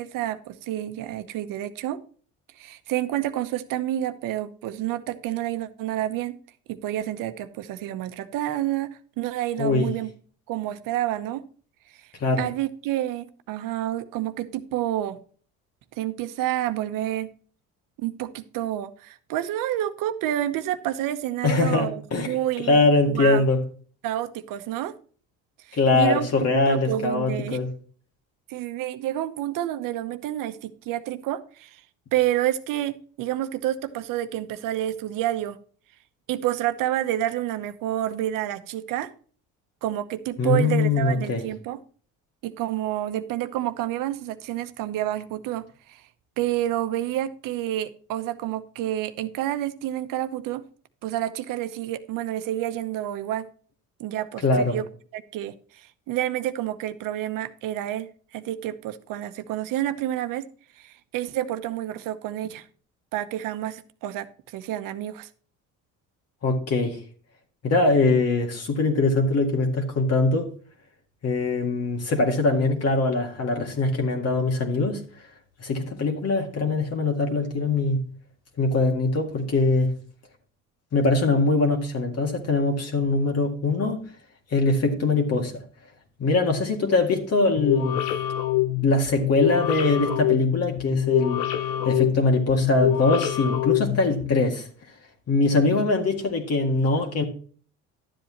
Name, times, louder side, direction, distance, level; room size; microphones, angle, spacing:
voice 1, 0.0-2.0 2.6-6.4 6.7-10.1 10.5-11.4 11.9-12.1 12.4-15.2 16.0-17.3 18.0-22.8 23.1-23.5 24.0-24.9 25.6-27.6 28.5-31.8 32.1-35.6 36.3-39.1 39.8-41.8 42.4-46.0 46.4-50.6 51.0-53.5 54.0-54.8 55.1-60.5 60.8-62.6 63.1-65.3, right 13 dB, 70° right, 0.9 m, -29 dB
voice 2, 9.6-9.9 12.2-12.4 21.4-22.3 22.7-23.6 25.7-27.7 40.4-41.5 54.4-54.8 66.4-67.0 67.6-70.5 71.2-75.0 75.6-78.0 78.6-79.9 80.9-84.1 84.5-85.5 86.2-88.1 88.8-91.4 91.8-94.7 95.3-97.2, left 3 dB, 45° left, 1.9 m, -22 dB
sound 1, 87.6-94.4, left 12 dB, 85° left, 0.8 m, -25 dB
11.5 x 7.8 x 3.0 m
supercardioid pair, 90°, 34 cm